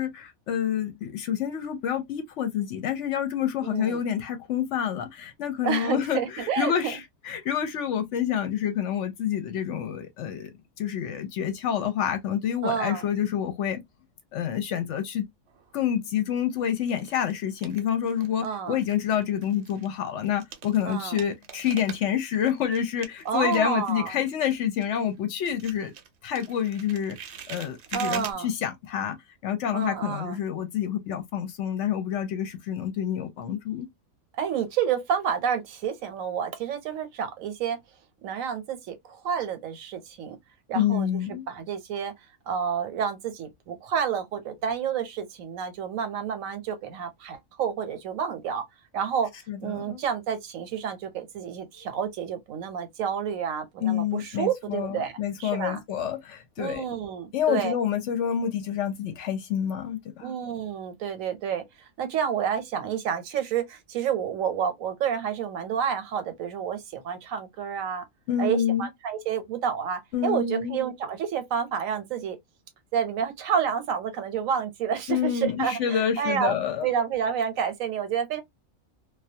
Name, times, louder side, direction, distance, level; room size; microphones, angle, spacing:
voice 1, 0.0-10.5 10.8-13.8 14.3-15.2 15.7-25.9 26.2-27.2 27.5-29.2 29.4-33.9 40.7-41.5 49.5-50.0 53.8-56.8 57.3-60.3 68.3-68.9 70.1-70.8 75.1-76.9, left 9 dB, 70° left, 0.8 m, -28 dB
voice 2, 3.6-4.0 5.6-7.0 7.3-7.4 12.6-13.1 18.4-18.8 20.9-21.2 23.3-24.2 27.9-28.5 29.7-30.4 34.4-37.8 38.2-40.4 40.7-41.1 41.5-42.1 42.5-48.6 48.9-49.3 49.6-55.8 56.6-57.7 60.2-61.6 62.0-68.0 68.4-72.4 72.9-76.6 76.8-78.4, right 7 dB, 80° right, 1.0 m, -29 dB
sound 1, 15.5-16.1 16.7-18.5 18.8-25.2 25.4-28.3, right 8 dB, 65° right, 0.8 m, -43 dB
2.2 x 2.2 x 2.6 m
omnidirectional pair, 1.4 m